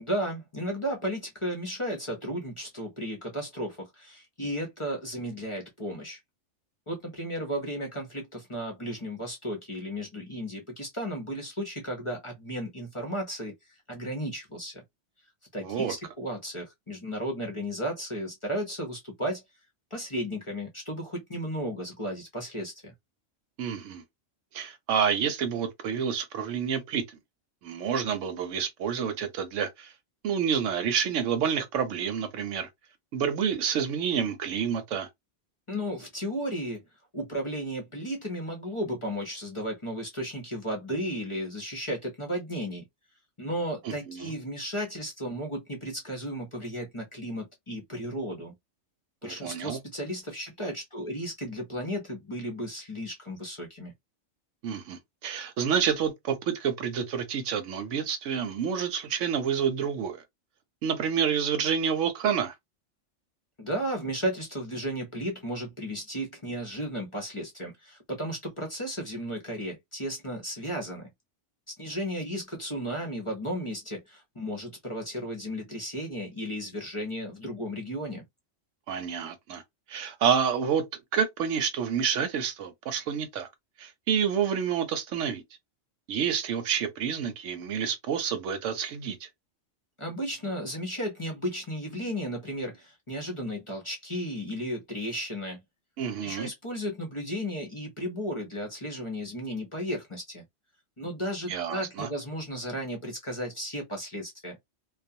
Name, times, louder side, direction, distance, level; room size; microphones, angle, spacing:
voice 1, 0.0-6.2 6.9-14.8 15.5-19.4 19.9-22.9 35.7-36.8 37.1-42.8 43.4-48.5 49.2-53.9 63.6-71.1 71.8-78.2 90.0-95.6 96.2-100.4 101.0-104.6, equal, 30° left, 0.7 m, -34 dB
voice 2, 15.6-15.9 23.6-24.0 24.5-27.2 27.6-29.9 30.2-32.7 33.1-35.1 43.8-44.3 49.2-49.8 54.6-60.2 60.8-62.5 78.9-79.6 79.9-80.8 81.1-83.5 83.8-85.4 86.1-89.3 96.0-96.5 101.5-102.1, right 7 dB, 85° right, 1.0 m, -28 dB
2.3 x 2.3 x 2.6 m
omnidirectional pair, 1.2 m